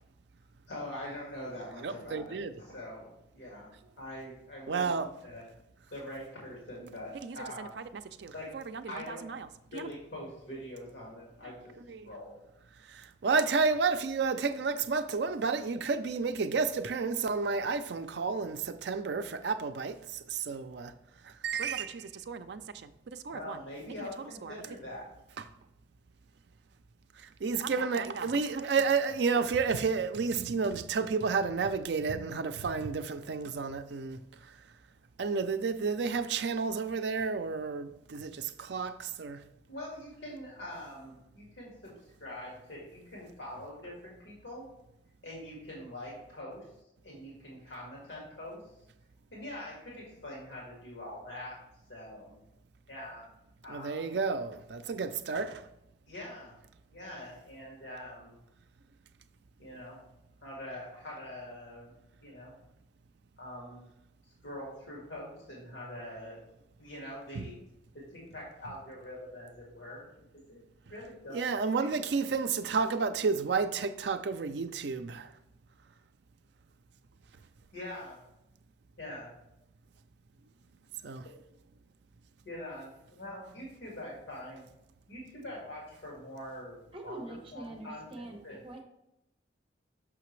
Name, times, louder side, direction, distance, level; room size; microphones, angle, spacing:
voice 1, 0.7-3.1 3.3-3.7 4.0-4.9 5.2-5.4 5.9-7.7 8.3-8.5 8.9-9.2 9.7-11.7 12.0-12.4 15.6-15.7 23.3-25.1 39.7-41.9 42.2-44.7 45.2-46.7 47.0-48.6 49.3-51.6 51.9-52.4 52.9-53.2 53.6-54.0 56.1-56.5 56.9-58.4 59.6-60.0 60.4-61.9 62.2-62.5 63.4-63.8 64.4-66.4 66.8-67.5 67.9-70.0 70.5-70.6 70.9-71.5 71.8-71.9 77.7-78.2 79.0-79.3 82.5-84.6 85.1-87.2 87.5-88.6, left 1 dB, 75° left, 1.9 m, -44 dB
voice 2, 1.8-2.5 4.7-5.1 7.2-9.5 9.7-9.9 11.9-12.1 13.2-20.0 20.3-20.9 21.4-22.9 23.3-23.6 24.0-24.1 24.4-24.5 25.4-25.5 27.4-34.2 35.2-39.4 53.7-55.6 67.3-67.4 71.3-75.3 81.0-81.3, right 5 dB, 65° right, 0.4 m, -31 dB
voice 3, 86.9-88.8, right 1 dB, 30° right, 0.9 m, -44 dB
6.2 x 5.8 x 3.1 m
head